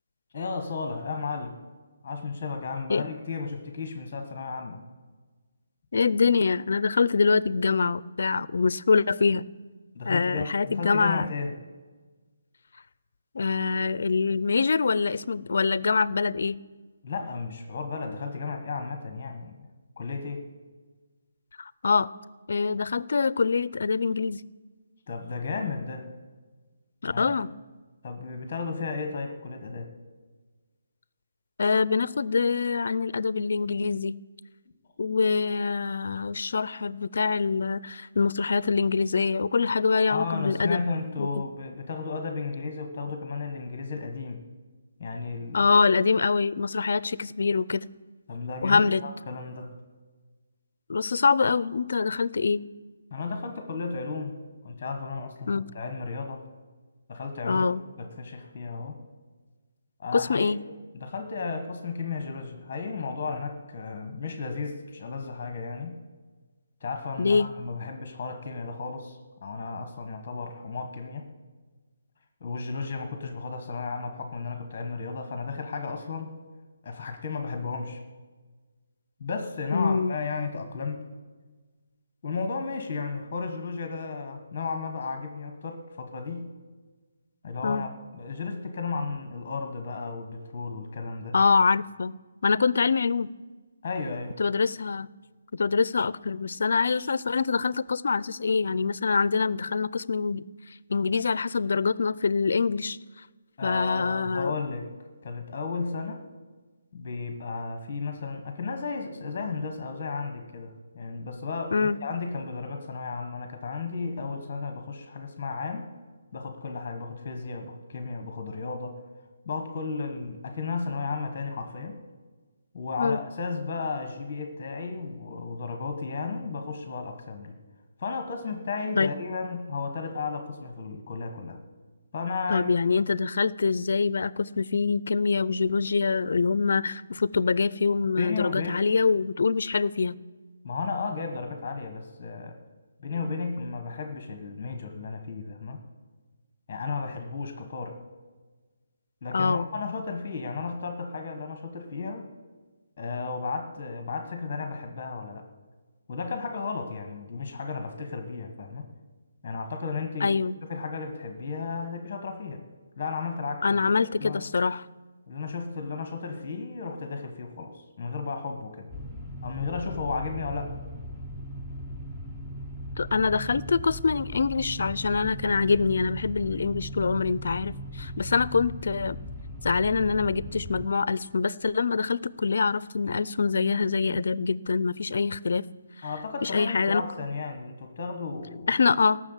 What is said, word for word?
ايه يا صالح يا معلم؟ عاش من شافك يا عم، ايه بقالي كتير ما شفتكيش من ساعة ثانوية عامة. إيه الدنيا، انا دخلت دلوقتي الجامعة وبتاع ومسحولة فيها. دخلت آه جامعة، حياة دخلت جامعة الجامعة. ايه؟ آه الميجر ولا اسم ولا الجامعة في بلد ايه؟ لا مش حوار بلد، دخلت جامعة ايه عامة يعني؟ كلية ايه؟ اه آه، دخلت كلية آداب انجليزي. طب ده جامد ده. اه يعني طب بتاخدوا فيها ايه طيب في كلية آداب؟ آه، بناخد آه عن الأدب الإنجليزي والشرح بتاع ال- المسرحيات الإنجليزية وكل حاجة بقى ليها اه علاقة انا سمعت بالأدب. انتوا ب- بتاخدوا ادب انجليزي وبتاخدوا كمان الانجليزي القديم يعني ال... اه القديم قوي، مسرحيات شكسبير وكده طب ده جميل والله وهاملت. الكلام ده. بس صعب قوي. انت دخلت ايه؟ انا دخلت كلية علوم، كنت عارف ان انا اصلا كنت مم. علم رياضة. دخلت علوم اه بتفشخ فيها اهو. آه، قسم حقيقي. ايه؟ دخلت قسم كيمياء جيولوجيا، حقيقي الموضوع هناك آه، مش لذيذ، مش ألذ حاجة يعني. انت عارفة ان انا ليه؟ ما بحبش حوار الكيمياء ده خالص، او انا اصلا يعتبر حمار كيمياء. والجيولوجيا ما كنتش باخدها في ثانوية عامة بحكم ان انا كنت علم رياضة، فانا داخل حاجة اصلا في حاجتين ما بحبهمش. بس نوعا مم. ما يعني تأقلمت، والموضوع ماشي يعني. حوار الجيولوجيا ده نوعا ما بقى عاجبني اكتر الفترة دي، اللي هو اه انا الجيولوجيا بتتكلم عن الارض بقى والبترول والكلام ده. اه عارفة. ما انا كنت علمي علوم. ايوه كنت ايوه. بدرسها كنت بدرسها اكتر. بس انا عايزه اسال سؤال، انت دخلت القسم على اساس ايه؟ يعني مثلا عندنا دخلنا قسم إنج- انجليزي على حسب درجاتنا في الانجليش. ف أه هقول لك، كانت أول سنة بيبقى في مثلا أكنها زي زي هندسة أو زي عندك كده يعني، بس بقى أنت مم. عندك كان بدرجات ثانوية عامة، أنا كانت عندي أول سنة بخش حاجة اسمها عام. باخد كل حاجة، باخد فيزياء، باخد كيمياء، باخد رياضة، باخد كل ال... أكنها ثانوية عامة تاني حرفيا. وعلى مم. أساس بقى الجي بي إيه بتاعي و- ودرجاتي يعني بخش بقى الأقسام دي. فأنا القسم بتاعي طيب. تقريبا هو تالت أعلى قسم في الكلية كلها. فأنا طب يعني انت دخلت ازاي بقى قسم فيه كيمياء وجيولوجيا اللي هم المفروض تبقى جايب فيهم بيني درجات وبينك، عالية وبتقول مش حلو فيها؟ ما هو انا اه جايب درجات عالية، بس آه، بيني وبينك ما بحبش الميجور اللي انا فيه، فاهمة؟ يعني انا ما بحبوش كطارئ، لكن هو اه انا شاطر فيه يعني. انا اخترت الحاجة اللي انا شاطر فيها، آه وبعت بعت فكرة ان انا بحبها ولا لا. وده كان حاجة غلط يعني، دي مش حاجة انا بفتخر بيها، فاهمة؟ يعني اعتقد ان انت ايوه، تشوفي الحاجة اللي بتحبيها هتبقي شاطرة فيها. لا انا عملت العكس، انا اللي عملت كده انا الصراحة. اللي انا شفت اللي انا شاطر فيه رحت داخل فيه وخلاص، من غير بقى حب وكده، او من غير اشوف هو عاجبني ولا لا. انا دخلت قسم انجليش علشان انا كان عاجبني، انا بحب الانجليش طول عمري انت عارف. بس انا كنت آه، زعلانه ان انا ما جبتش مجموع ألسن. بس لما دخلت الكليه عرفت ان ألسن زيها زي اداب جدا، ما فيش اي اختلاف. اعتقد مفيش اي كمان حاجه. انتوا انا ك- احسن يعني، انتوا بتاخدوا. احنا اه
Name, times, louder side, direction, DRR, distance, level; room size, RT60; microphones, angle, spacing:
voice 1, 0.3-1.5 2.0-4.8 9.9-11.5 17.0-19.6 20.0-20.4 25.1-26.0 27.1-27.3 28.0-29.9 40.1-44.4 45.0-45.7 48.3-49.7 53.1-54.4 54.6-56.4 57.1-57.6 58.0-59.0 60.0-60.5 60.9-66.0 66.8-71.2 72.4-76.3 76.8-78.0 79.2-81.0 82.2-86.5 87.4-87.9 88.1-91.3 93.8-94.3 103.6-104.9 105.2-106.2 106.9-115.9 116.3-119.0 119.4-122.0 122.7-127.5 128.0-131.6 132.1-132.7 138.2-138.8 140.6-142.6 143.0-145.8 146.7-148.0 149.2-152.3 153.0-155.4 156.1-158.8 159.4-160.3 160.7-162.6 163.0-163.8 164.2-164.4 165.3-168.9 169.4-170.7 186.0-188.7, left 4 dB, 20° left, 5 dB, 1.3 m, -33 dB
voice 2, 5.9-9.5 10.0-11.3 13.3-16.6 21.6-22.1 22.5-24.4 27.0-27.5 31.6-34.2 35.0-40.8 41.2-41.3 45.5-47.8 48.6-49.0 50.9-52.6 55.5-55.7 57.4-57.8 60.1-60.6 67.2-67.5 79.7-80.1 87.6-87.8 91.3-92.1 92.4-93.3 94.4-95.1 95.5-100.5 100.9-103.0 103.6-104.5 111.7-112.0 123.0-123.2 129.0-129.1 132.5-140.2 149.3-149.7 160.2-160.6 163.6-164.9 173.0-179.2 179.6-185.6 186.4-187.0 188.7-189.2, left 5 dB, 55° left, 19 dB, 0.5 m, -24 dB
sound 1, 168.9-180.9, equal, ahead, 0.7 m, -38 dB
17.5 x 6.3 x 8.2 m, 1.3 s
hypercardioid pair, 175°, 0 cm